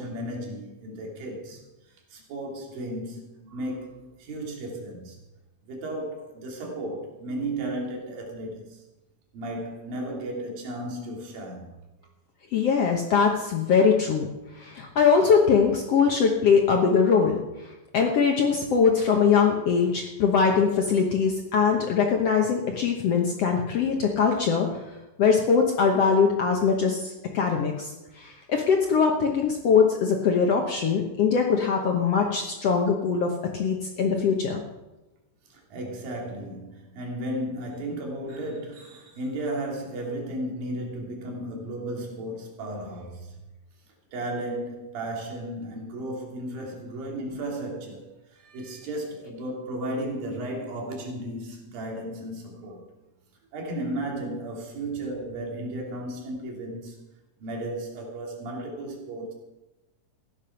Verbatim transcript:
energy in their kids. Sports dreams make huge difference. Without the support, many talented athletes might never get a chance to shine. Yes, that's very true. I also think schools should play a bigger role, encouraging sports from a young age, providing facilities, and recognizing achievements can create a culture where sports are valued as much as academics. If kids grow up thinking sports is a career option, India could have a much stronger pool of athletes in the future. Exactly. And when I think about it, India has everything needed to become a global sports powerhouse. Talent, passion, and growth infra- growing infrastructure. It's just about providing the right opportunities, guidance, and support. I can imagine a future where India constantly wins medals across multiple sports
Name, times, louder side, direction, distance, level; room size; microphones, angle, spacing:
voice 1, 0.0-5.2 5.7-8.8 9.3-11.8 35.5-43.4 44.1-52.8 53.5-57.0 57.4-59.3, right 1 dB, 85° right, 4.4 m, -34 dB
voice 2, 12.5-14.3 14.5-17.4 17.9-24.8 25.2-34.6, left 6 dB, 60° left, 1.7 m, -22 dB
15.0 x 10.5 x 5.8 m
omnidirectional pair, 4.0 m